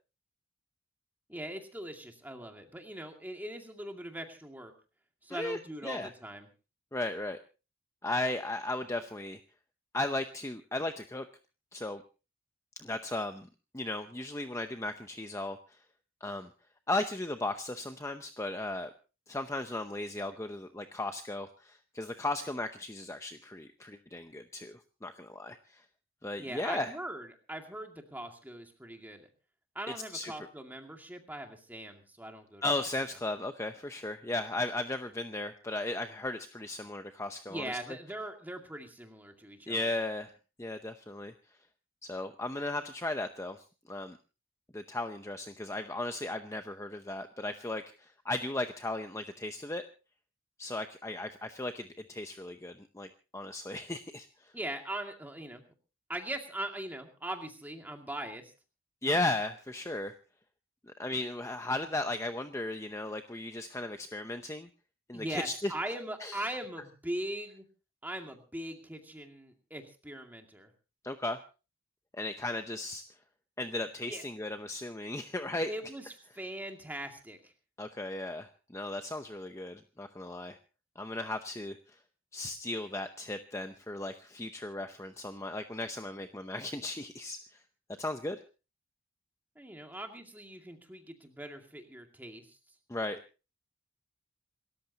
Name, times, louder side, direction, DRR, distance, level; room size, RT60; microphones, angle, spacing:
voice 1, 1.3-4.7 5.2-6.5 26.4-29.3 29.7-32.7 37.5-39.9 54.5-55.6 56.1-58.5 65.1-67.7 68.0-70.7 74.1-74.2 75.7-76.0 76.4-77.5 89.6-92.6, right 1 dB, 10° right, 3 dB, 2.3 m, -41 dB
voice 2, 5.3-6.1 6.9-7.4 8.0-9.4 9.9-11.3 11.7-12.0 12.8-13.5 13.7-15.8 16.2-16.5 16.9-18.9 19.3-25.8 26.2-26.9 30.1-30.5 32.6-37.7 39.7-40.3 40.6-41.3 42.0-44.2 44.7-49.9 50.6-54.5 59.0-60.1 60.9-64.7 65.1-65.7 66.2-66.5 71.0-71.4 72.1-73.0 73.6-75.7 77.8-80.6 81.0-82.0 82.3-87.6 88.0-88.4 92.9-93.2, left 2 dB, 15° left, 7 dB, 0.7 m, -36 dB
28.0 x 14.0 x 2.9 m, 0.34 s
head